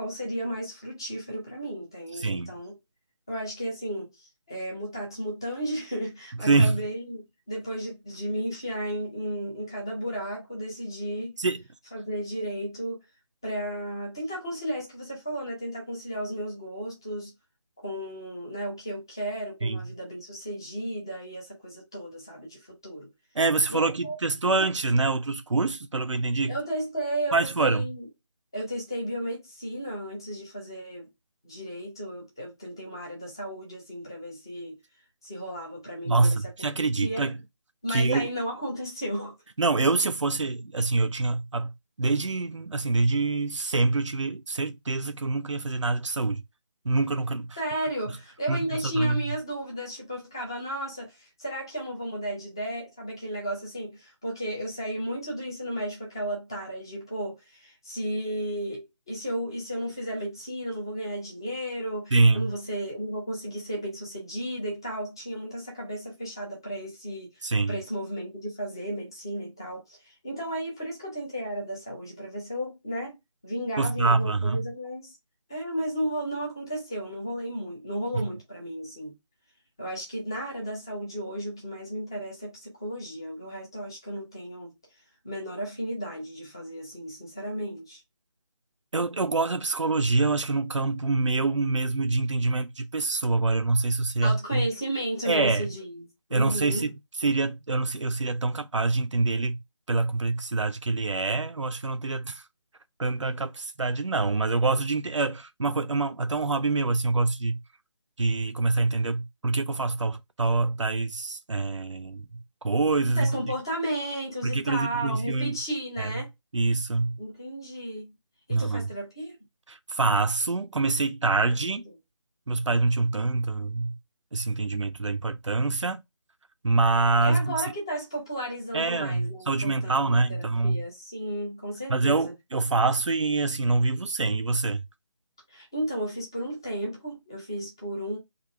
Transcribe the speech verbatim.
qual seria mais frutífero pra mim, entende? Sim. Então, eu acho que, assim, é, mutatis mutandis, Sim. acabei, depois de, de me enfiar em, em, em cada buraco, decidi Sim. fazer direito pra tentar conciliar isso que você falou, né? Tentar conciliar os meus gostos com, né, o que eu quero, com uma Sim. vida bem-sucedida e essa coisa toda, sabe, de futuro. É, você E falou que testou antes, né? Outros cursos, pelo que eu entendi. eu testei, eu Quais foram? testei, eu testei biomedicina antes de fazer direito. Eu, eu tentei uma área da saúde, assim, pra ver se, se rolava pra mim, pra ver Nossa, se você acontecia. acredita que Mas eu. aí não aconteceu. Não, eu se eu fosse, assim, eu tinha. a- Desde, assim, desde sempre eu tive certeza que eu nunca ia fazer nada de saúde. Nunca, nunca, Sério, eu nunca ainda passou pela tinha minha. minhas dúvidas, tipo, eu ficava, nossa, será que eu não vou mudar de ideia? Sabe aquele negócio assim? Porque eu saí muito do ensino médio com aquela tara de, pô, se... E se eu, e se eu não fizer medicina, eu não vou ganhar dinheiro, eu não Sim, vou ser, não vou conseguir ser bem-sucedida e tal. Tinha muito essa cabeça fechada pra esse, para sim. esse movimento de fazer medicina e tal. Então aí, por isso que eu tentei a área da saúde, pra ver se eu, né, vingava em Gostava, alguma aham. coisa, mas é, mas não, ro- não aconteceu, não rolei muito, não rolou muito pra mim, assim. Eu acho que na área da saúde hoje o que mais me interessa é psicologia. O resto eu acho que eu não tenho menor afinidade de fazer assim, sinceramente. Eu, eu gosto da psicologia, eu acho que no campo meu mesmo de entendimento de pessoa. Agora, eu não sei se eu seria tão. Autoconhecimento, né, você É, diz. eu não sei Uhum. se seria. Eu, não sei- eu seria tão capaz de entender ele pela complexidade que ele é. Eu acho que eu não teria tanta capacidade, não. Mas eu gosto de. ente- É uma, coi- é uma, até um hobby meu, assim, eu gosto de, de começar a entender por que que eu faço tal, tal, tais é, coisas e Tais por que, comportamentos por e que que eles tal, influenciam em. repetir, É, né? isso. Entendi. E tu Não, faz não. terapia? Faço, comecei tarde, meus pais não tinham tanto esse entendimento da importância, É mas agora que tá se popularizando é mais, né, a saúde importância mental, da né? Então, terapia. Sim, com mas certeza. eu eu faço e assim, não vivo sem. E você? Então, eu fiz por um tempo, eu fiz por um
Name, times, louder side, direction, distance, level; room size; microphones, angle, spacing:
voice 1, 0.0-2.7 3.3-11.3 11.9-13.0 13.4-17.3 17.8-23.1 23.7-24.2 24.4-24.5 26.4-28.1 28.5-31.1 31.4-34.8 35.2-37.3 37.8-39.3 47.6-73.1 73.4-75.2 75.5-79.1 79.8-84.7 85.2-88.0 94.2-96.9 113.2-116.3 117.2-118.1 118.5-119.4 127.2-132.3 135.5-138.2, right 1 dB, 10° left, 0.5 m, -34 dB
voice 2, 2.1-2.5 6.4-6.8 11.4-11.6 19.6-19.8 23.4-26.6 27.3-27.9 36.1-37.3 37.9-38.3 39.6-41.7 42.0-46.4 46.9-47.6 48.5-49.2 62.1-62.5 67.4-67.8 73.8-74.6 78.1-78.2 88.9-94.7 95.2-95.7 96.3-96.9 97.2-99.6 99.9-102.4 103.0-107.6 108.2-113.4 114.4-115.6 116.0-116.1 116.5-117.2 118.5-118.9 119.7-121.8 122.5-123.9 124.3-126.0 126.6-127.6 128.7-130.8 131.9-134.8, right 3 dB, 80° right, 0.5 m, -25 dB
3.7 x 2.4 x 4.3 m
figure-of-eight pair, 155°, 16 cm